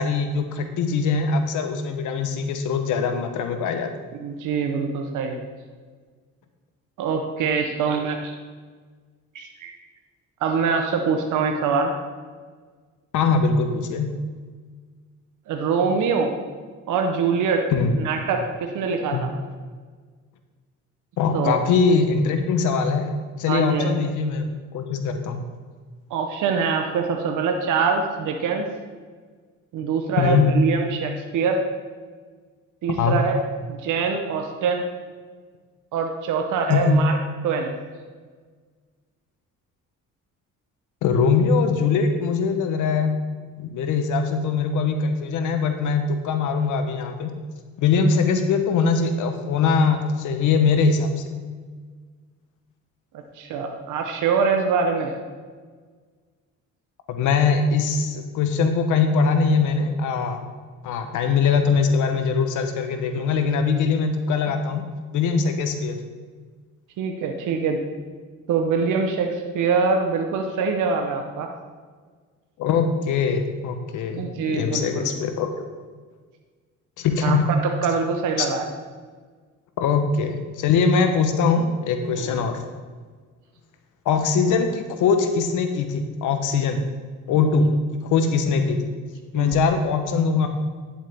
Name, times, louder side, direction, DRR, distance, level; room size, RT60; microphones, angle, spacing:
voice 1, 0.0-3.9 13.1-14.1 17.7-17.9 19.1-19.2 21.2-23.1 23.4-25.4 29.8-29.9 30.2-30.5 33.0-33.2 36.7-36.9 41.0-43.2 43.6-47.3 47.8-51.4 57.1-60.4 60.8-64.9 65.1-66.0 72.6-75.5 77.0-77.4 78.4-78.5 79.8-82.6 84.0-86.8 87.3-87.7 88.0-88.9 89.3-90.5, left 5 dB, 85° left, 6 dB, 1.0 m, -22 dB
voice 2, 4.1-5.4 7.0-8.4 9.3-9.7 10.4-11.9 15.5-16.3 16.9-17.7 18.0-19.3 21.3-21.5 23.5-23.9 26.1-28.7 29.7-31.6 32.8-33.4 33.7-34.9 35.9-37.2 37.4-37.7 53.4-55.1 67.0-67.8 68.5-71.5 74.2-75.1 77.2-78.6 82.1-82.4 87.4-87.6 89.3-89.6, right 5 dB, 85° right, 3 dB, 0.9 m, -24 dB
10.0 x 7.2 x 3.5 m, 1.5 s
cardioid pair, 90°, 30 cm